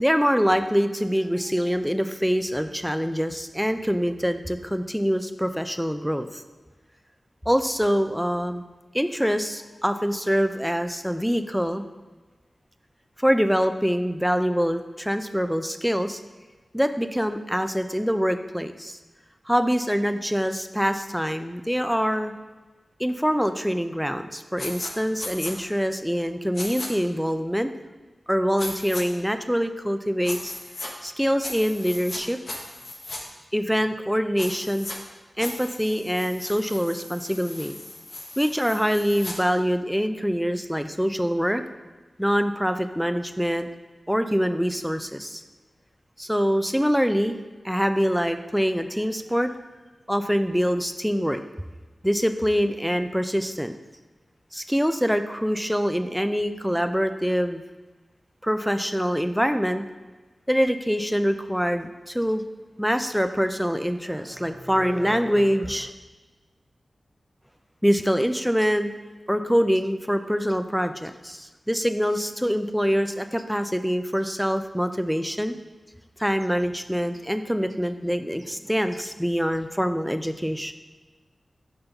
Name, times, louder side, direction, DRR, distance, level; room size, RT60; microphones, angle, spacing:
voice 1, 0.0-6.4 7.5-8.6 8.9-11.8 13.2-16.2 16.7-19.0 19.5-22.3 23.0-27.7 28.3-30.5 31.0-32.4 33.5-34.9 35.4-37.8 38.4-41.6 42.2-43.7 44.1-45.4 46.2-47.4 47.6-49.6 50.1-51.4 52.0-53.8 54.5-57.6 58.4-59.9 60.5-62.4 62.8-65.9 67.8-68.9 69.3-75.6 76.2-80.7, equal, ahead, 8 dB, 0.4 m, -24 dB
Accum Stutter, 24.6-24.9 25.2-25.5 26.5-26.9 28.6-29.0 30.2-30.9 31.4-32.2 32.5-33.2 34.4-35.0 35.4-39.3, left 2 dB, 60° left, 0.9 m, -36 dB
5.6 x 5.2 x 3.4 m, 1.3 s
wide cardioid pair, 75°, 0 cm